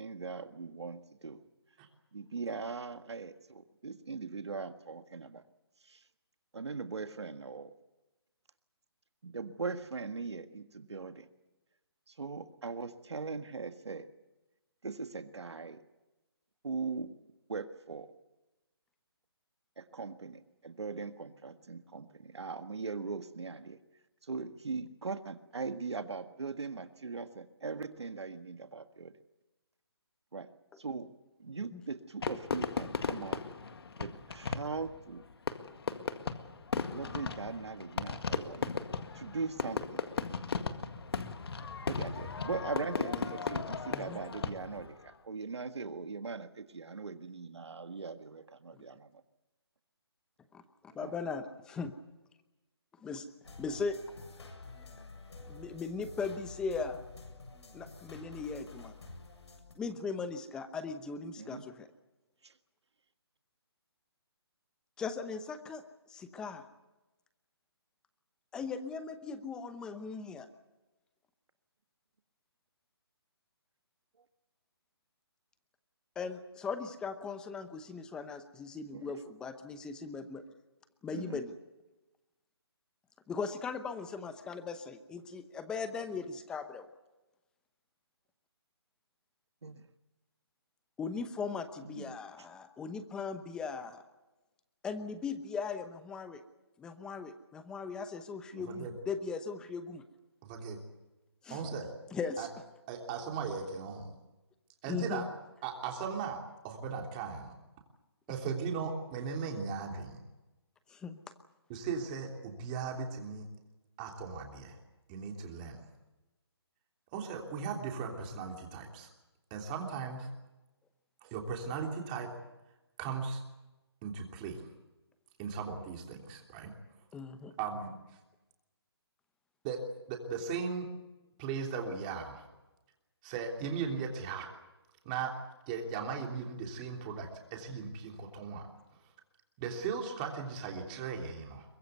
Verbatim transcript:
that we want to do. So this individual I'm talking about, and then the boyfriend, or the boyfriend here into building. So I was telling her, say, this is a guy who worked for a company, a building contracting company. Ah, I'm here roofs near there. So he got an idea about building materials and everything that you need about building. Right. So you, the two of you can come up with how to leverage that knowledge now to do something. Well, I ran into see that I did the anodica. Oh, you know, I say, oh, your man, I picture you, I know it didn't now, we are the work, I know the another. But Bernard, Miss say, me nipper be say, not many years to man. Mint me money scar, I didn't do him scars with her. Just an insaka sika. And yet, near may be a go on my home here. And so this car consonant could see this one as he said, but me say, may you many. Because he can't bounce so much, can't be say, into a better than you discover. Only format be a, only plan be a, and the B B I am a worry, me worry, me worry as a social, there be a social good. Okay. Yes. I saw my year, and then I saw now of that kind. Perfectly no, me name yarding. You say, say, Ubia bit me, Atomabia. You need to learn. Also, we have different personality types. And sometimes your personality type comes into play in some of these things, right? Mm-hmm. Um, the, the the same place that we are, say, you need to have now, you might be the same product as you in P. Cotonwa. The sales strategies are you know.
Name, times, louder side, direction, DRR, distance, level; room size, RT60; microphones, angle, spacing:
voice 1, 0.0-1.4 2.1-5.4 5.8-6.0 6.5-7.7 9.2-11.3 12.1-14.1 14.8-15.8 16.6-17.1 17.5-18.1 19.8-23.8 24.2-29.1 30.3-30.5 30.8-31.1 31.4-33.4 34.0-35.2 36.9-38.7 39.1-40.0 41.9-49.2 50.9-51.1 61.4-61.7 62.4-62.5 74.2-74.3 78.9-79.1 81.1-81.4 89.6-89.9 91.8-92.1 98.5-98.8, right 4 dB, 90° right, 9 dB, 1.7 m, -40 dB
Fireworks, 32.2-44.9, left 5 dB, 65° left, 2.0 m, -36 dB
voice 2, 50.5-51.9 53.0-53.3 53.6-54.0 55.5-57.0 57.7-58.9 59.8-61.9 65.0-65.8 66.1-66.6 68.5-70.5 76.2-80.4 81.0-81.5 83.3-86.9 91.0-94.0 94.8-96.4 96.8-100.0 101.4-101.7 102.1-102.5 104.8-105.2 110.9-111.2 127.1-127.5, left 5 dB, 5° left, 10 dB, 0.8 m, -39 dB
sound 1, 53.4-59.7, left 3 dB, 85° left, 7.6 m, -50 dB
voice 3, 100.4-100.8 101.5-101.9 102.4-102.5 102.9-104.1 104.8-105.3 105.6-107.5 108.3-110.2 111.7-113.4 114.0-114.8 115.1-115.8 117.1-119.1 119.5-120.3 121.2-122.3 123.0-123.4 124.0-124.7 125.4-126.7 127.6-127.9 129.6-130.9 131.4-132.4 133.2-134.5 135.0-135.3 135.7-138.7 139.6-141.6, right 5 dB, 20° right, 2 dB, 3.3 m, -37 dB
23.5 x 21.0 x 8.2 m, 1.1 s
hypercardioid pair, 165°, 14 cm